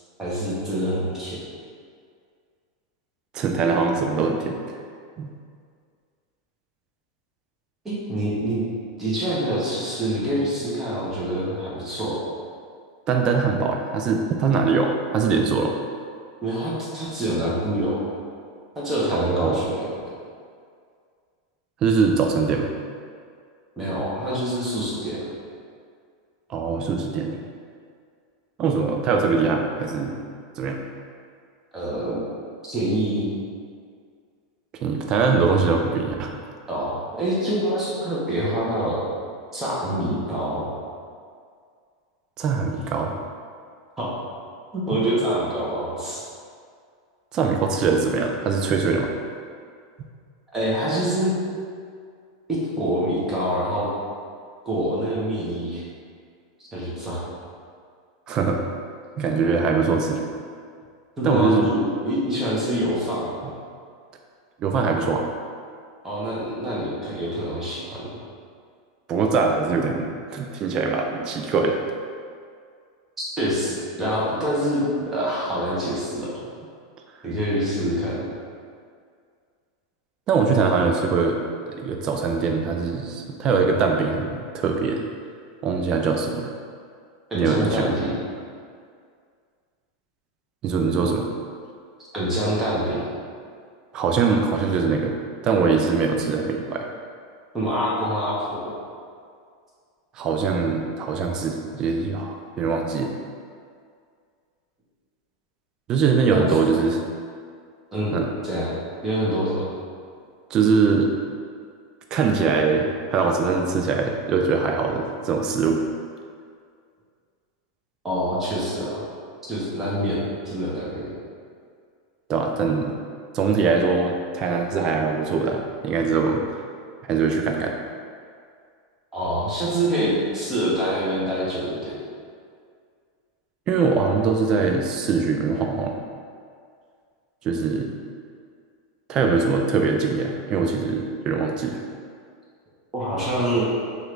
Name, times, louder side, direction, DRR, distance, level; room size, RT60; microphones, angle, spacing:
voice 1, 0.2-1.4 7.8-8.6 9.0-12.2 16.4-18.1 18.8-19.9 23.8-25.2 31.7-32.2 32.6-33.3 36.7-39.0 39.5-40.7 44.0-44.1 44.7-46.2 50.5-51.3 52.5-53.9 54.6-55.8 56.7-57.2 61.2-63.4 66.0-68.0 73.2-76.4 77.2-78.4 87.3-88.1 92.1-93.0 97.5-98.7 106.3-106.5 107.9-108.2 108.4-108.7 109.0-109.7 118.0-119.0 119.5-121.1 129.1-132.0 142.9-143.6, equal, 15° right, -7 dB, 1.0 m, -25 dB
voice 2, 3.3-4.8 5.2-5.3 13.1-15.8 19.1-19.6 21.8-22.7 26.5-27.4 28.6-30.2 30.6-30.8 34.7-36.3 42.4-43.1 44.9-45.0 47.3-49.1 58.3-58.6 59.2-60.2 61.2-61.7 64.6-65.2 69.1-71.8 80.3-81.4 81.7-85.0 85.6-86.5 87.3-87.9 90.6-91.3 93.9-95.1 95.4-96.9 100.1-103.1 105.9-107.0 108.1-108.3 110.5-111.1 112.1-115.8 122.3-122.9 123.3-126.4 127.1-127.7 133.7-136.0 137.4-137.9 139.1-141.8, right 4 dB, 35° right, 2 dB, 0.3 m, -22 dB
2.8 x 2.5 x 3.2 m, 2.1 s
hypercardioid pair, 120°, 2 cm